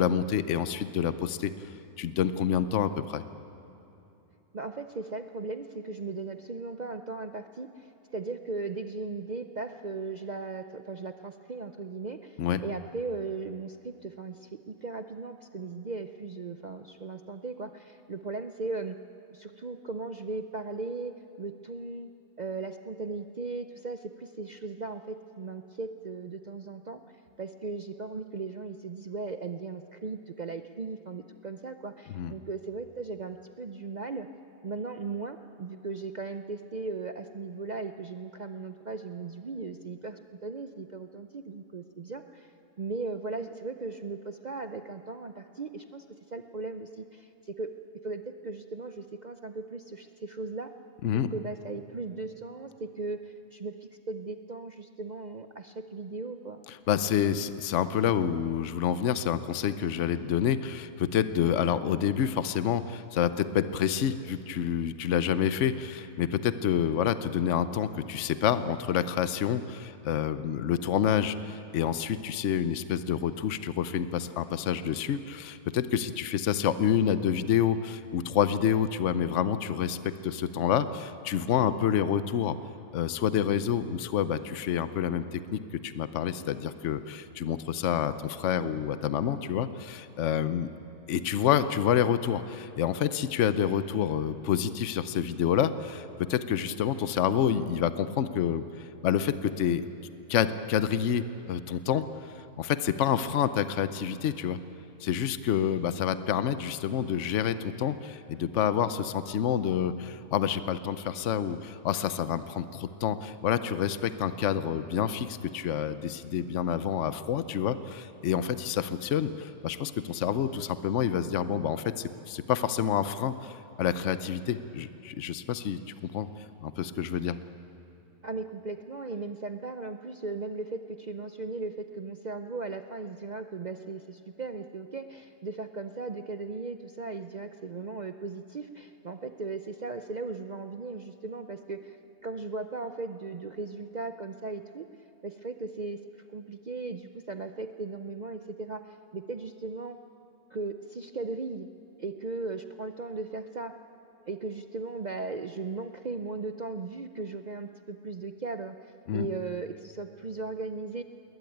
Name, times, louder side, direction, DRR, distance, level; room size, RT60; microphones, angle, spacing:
voice 1, 0.0-1.5 2.0-3.2 12.4-12.6 32.1-32.3 51.0-51.3 56.7-82.6 82.9-90.7 91.1-99.8 100.3-102.3 102.6-104.6 105.0-126.3 126.6-127.4 159.1-159.3, left 9 dB, 60° left, 12 dB, 1.0 m, -28 dB
voice 2, 4.5-19.0 19.3-21.1 21.4-22.1 22.4-27.0 27.4-34.3 34.6-42.5 42.8-46.0 46.3-47.7 48.0-50.7 51.1-56.6 128.2-142.0 142.2-144.9 145.2-146.0 146.3-150.0 150.5-151.7 152.0-153.7 154.3-161.0, right 3 dB, 55° right, 8 dB, 0.5 m, -37 dB
21.0 x 19.0 x 9.2 m, 3.0 s
omnidirectional pair, 1.6 m